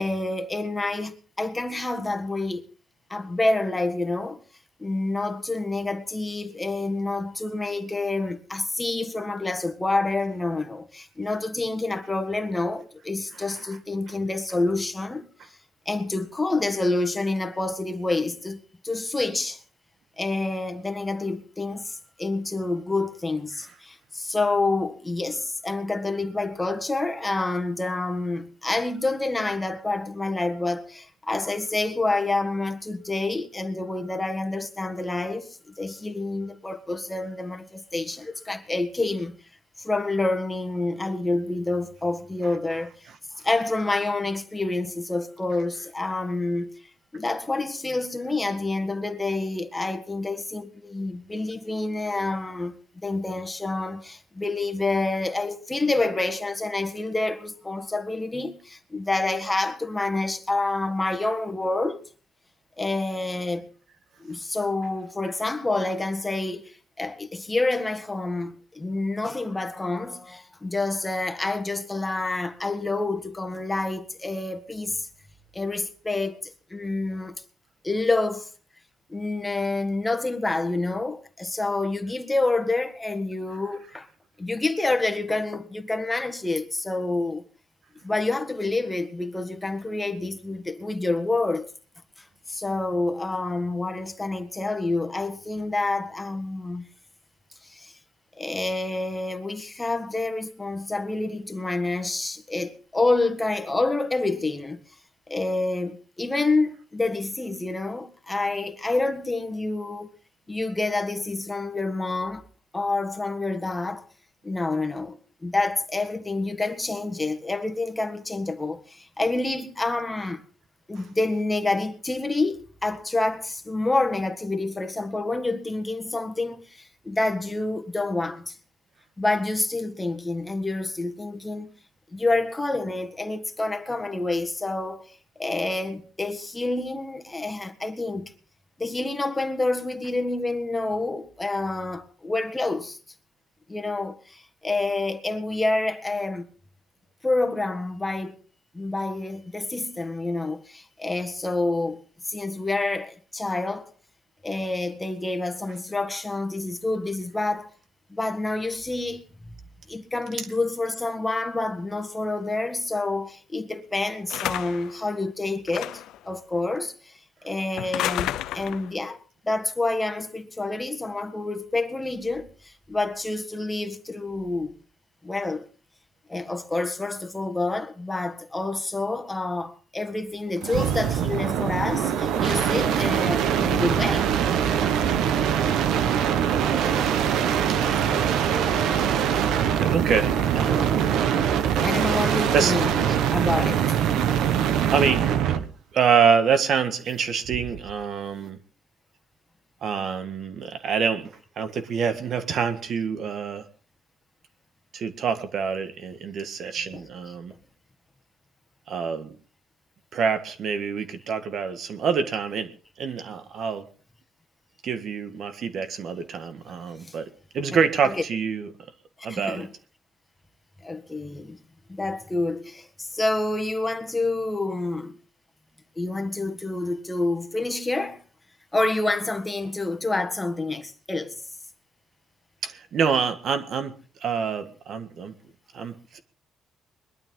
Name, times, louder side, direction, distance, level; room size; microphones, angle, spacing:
voice 1, 0.0-2.6 3.1-4.4 4.8-15.3 15.8-19.6 20.2-39.3 39.8-42.9 43.4-46.8 47.1-62.0 62.8-63.7 64.2-75.1 75.5-77.3 77.8-78.5 79.1-84.1 84.4-87.4 88.0-91.7 92.5-96.9 97.6-97.9 98.3-104.8 105.3-110.1 110.5-112.4 112.7-114.1 114.4-115.2 115.4-120.4 120.9-128.5 129.2-131.7 132.1-135.1 135.4-138.3 138.8-143.0 143.7-146.4 147.2-148.3 148.7-153.9 154.4-157.7 158.1-159.3 159.9-167.1 167.4-174.7 175.2-175.7 176.3-184.3 188.0-189.1 191.8-193.9 206.9-207.1 217.0-217.1 217.7-218.2 219.2-219.7 220.8-221.6 221.9-225.2 226.0-228.2 228.7-231.3, left 2 dB, 15° left, 1.6 m, -28 dB
sound 1, 164.3-164.9 165.7-166.2 167.8-168.9, left 13 dB, 90° left, 0.6 m, -30 dB
sound 2, 180.6-195.7 197.4-197.9, right 9 dB, 85° right, 1.2 m, -23 dB
voice 2, 187.7-188.1 189.7-191.0 192.5-192.7 194.9-195.7 195.9-198.6 199.8-203.7 204.9-207.5 208.9-209.4 210.1-212.7 213.0-213.9 214.8-217.3 217.5-218.7 219.2-219.7 232.6-235.3 235.7-236.2, right 6 dB, 65° right, 1.7 m, -26 dB
21.0 x 12.0 x 3.8 m
cardioid pair, 90°, 0 cm